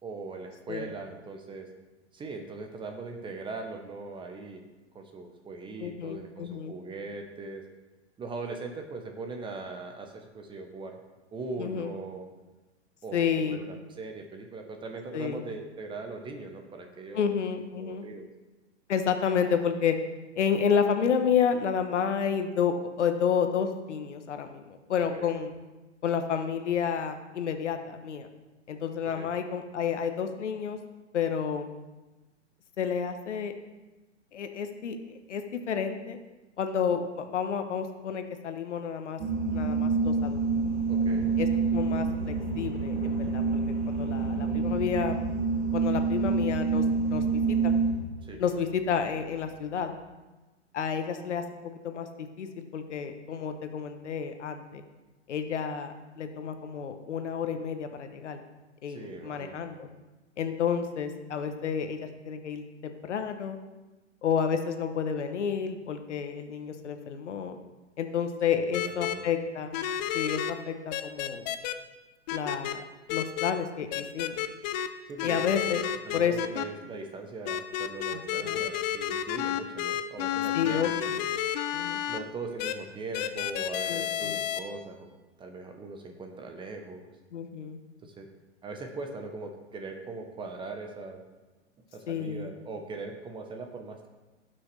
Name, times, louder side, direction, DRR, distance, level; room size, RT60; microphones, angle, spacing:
voice 1, 0.0-1.7 2.1-4.6 4.9-7.6 8.2-11.0 11.3-12.3 13.0-17.4 17.8-18.3 25.0-25.3 29.2-29.3 40.9-41.3 48.2-48.4 58.9-59.7 68.6-69.2 75.1-75.4 76.0-81.2 82.1-87.1 88.0-88.3 88.6-91.2 91.9-94.1, right 3 dB, 15° right, 4 dB, 0.8 m, -40 dB
voice 2, 5.8-6.7 11.6-11.9 13.1-13.6 15.1-15.4 17.1-18.0 18.9-20.0 20.4-25.5 26.0-28.3 28.7-30.8 31.1-31.7 32.8-33.5 34.3-36.2 36.6-39.2 39.5-40.5 41.4-43.6 43.9-45.2 45.7-46.8 47.1-47.8 48.4-49.9 50.7-51.4 51.8-52.1 52.4-54.8 55.3-58.4 58.8-59.9 60.4-63.6 64.2-67.6 68.0-69.7 70.1-71.5 72.3-72.8 73.1-74.4 75.2-75.8 76.1-76.3 78.1-78.6 80.5-80.9 81.7-82.0 83.9-84.4 87.3-87.8 92.1-92.5, left 7 dB, 75° left, 7 dB, 1.2 m, -30 dB
sound 1, 39.2-47.9, right 4 dB, 65° right, 2.5 m, -27 dB
sound 2, 40.2-50.1, left 4 dB, 20° left, 1.3 m, -45 dB
pesh-marvin, 68.7-69.1 69.7-70.5 70.9-71.7 72.3-72.7 73.1-73.5 73.9-74.9 75.2-76.6 77.5-82.2 82.6-82.7 83.1-84.6, left 10 dB, 40° left, 0.6 m, -31 dB
16.0 x 6.1 x 3.3 m, 1.1 s
hypercardioid pair, 125°, 36 cm